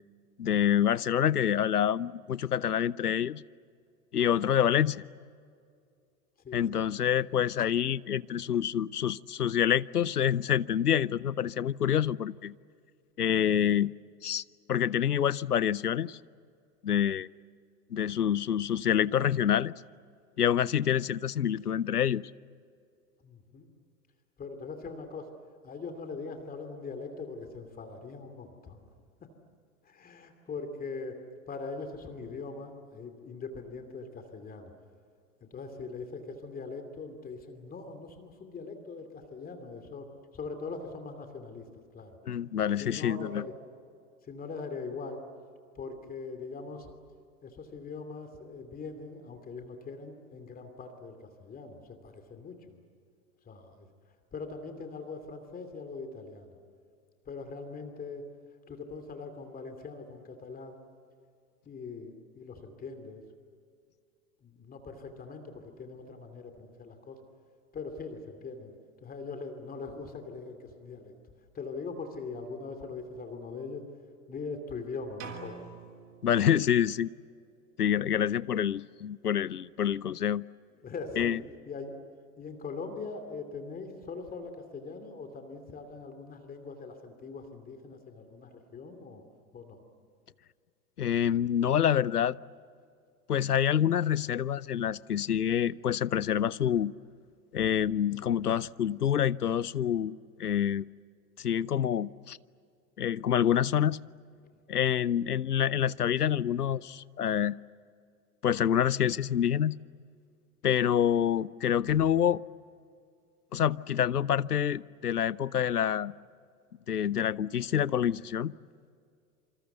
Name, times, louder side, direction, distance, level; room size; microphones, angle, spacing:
voice 1, 0.4-3.4 4.1-5.0 6.5-12.5 13.2-13.9 14.2-14.4 14.7-16.2 16.8-17.3 17.9-19.7 20.4-22.2 42.3-43.4 76.2-77.1 77.8-80.4 81.2-81.4 91.0-92.4 93.3-96.9 97.5-100.8 101.4-102.4 103.0-104.0 104.7-107.5 108.4-109.8 110.6-112.4 113.5-116.1 116.9-118.5, left 9 dB, 85° left, 0.7 m, -27 dB
voice 2, 23.2-23.7 24.4-25.3 25.6-28.9 29.8-31.2 31.5-34.7 35.4-41.7 41.9-42.2 42.8-43.5 44.2-45.2 45.7-46.9 47.4-52.9 53.4-53.9 54.3-56.6 57.2-58.3 58.7-60.8 61.6-63.2 64.4-67.2 67.7-68.7 69.0-71.1 71.5-73.8 74.3-75.6 80.8-82.0 82.4-89.2 89.5-89.8, left 4 dB, 20° left, 2.8 m, -41 dB
sound 1, 75.2-77.1, right 5 dB, 55° right, 3.4 m, -46 dB
27.5 x 26.0 x 8.1 m
figure-of-eight pair, 95°, 45 cm